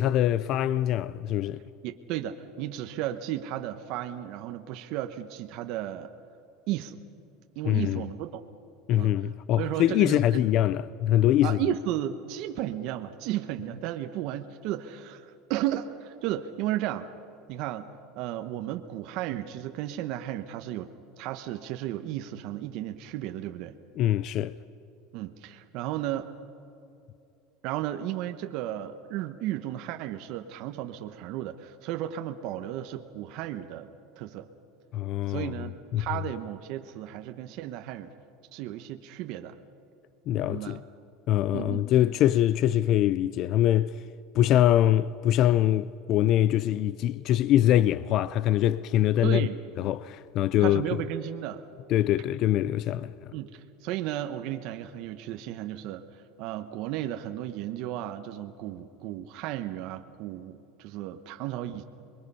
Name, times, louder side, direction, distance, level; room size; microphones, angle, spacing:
voice 1, 0.0-1.6 7.6-8.0 8.9-11.6 24.0-24.5 34.9-36.1 40.3-40.8 41.3-44.0 44.3-49.5 49.8-51.0 51.9-53.3, left 12 dB, 50° left, 0.4 m, -24 dB
voice 2, 1.8-6.1 6.7-7.0 7.6-8.4 8.9-9.1 9.6-10.4 11.4-17.1 17.5-23.8 25.1-26.3 27.6-33.9 34.2-34.5 35.3-38.1 38.5-39.6 40.4-40.8 41.5-41.8 49.2-49.6 50.6-51.6 53.3-61.8, right 13 dB, 60° right, 1.0 m, -34 dB
27.5 x 22.0 x 5.6 m
supercardioid pair, 135°, 0 cm